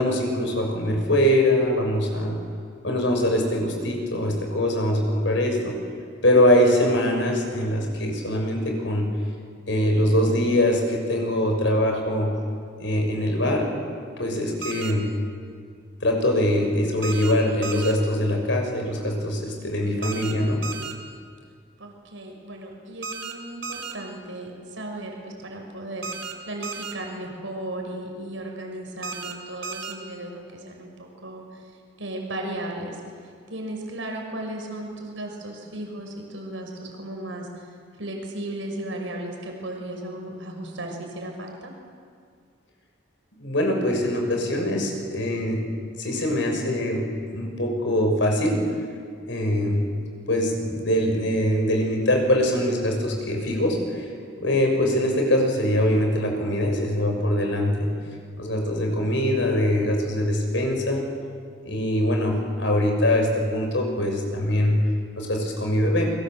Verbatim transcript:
vamos incluso a comer fuera, vamos a, bueno, nos vamos a dar este gustito, esta cosa, vamos a comprar esto, pero hay semanas en las que solamente con eh, los dos días que tengo trabajo eh, en el bar, pues es que trato de, de sobrellevar los gastos de la casa y los gastos este, de mi familia, ¿no? Ok, bueno, y es muy importante saber, pues para poder planificar mejor y, y organizar todos los ingresos que sean un poco eh, variables. ¿Tienes claro cuáles son tus gastos fijos y tus gastos como más flexibles y variables que podrías ajustar si hiciera falta? Bueno, pues en ocasiones eh, sí se me hace un poco fácil eh, pues del- de- delimitar cuáles son mis gastos que fijos. Eh, pues en este caso sería obviamente la comida, ese se va por delante. Los gastos de comida, de gastos de despensa y bueno, ahorita a este punto pues también los gastos con mi bebé.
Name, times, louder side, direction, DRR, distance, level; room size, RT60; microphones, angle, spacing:
voice 1, 0.0-2.4 2.8-5.8 6.2-9.1 9.7-12.3 12.8-13.7 14.2-15.1 16.0-20.6 43.4-45.6 46.0-47.0 47.3-48.6 49.3-49.8 50.3-54.1 54.4-57.9 58.4-61.1 61.6-64.8 65.2-66.1, left 1 dB, 75° left, 2 dB, 6.6 m, -23 dB
sound 1, 14.6-14.9 17.0-17.3 17.6-17.9 20.0-20.3 20.6-20.9 23.0-23.3 23.6-23.9 26.0-26.3 26.6-26.9 29.0-29.3 29.6-29.9, right 5 dB, 75° right, 2.9 m, -34 dB
voice 2, 19.6-20.5 21.8-31.7 32.0-33.0 33.5-37.7 38.0-41.7, right 1 dB, 90° right, 2 dB, 6.0 m, -36 dB
29.0 x 23.5 x 7.8 m, 2.1 s
head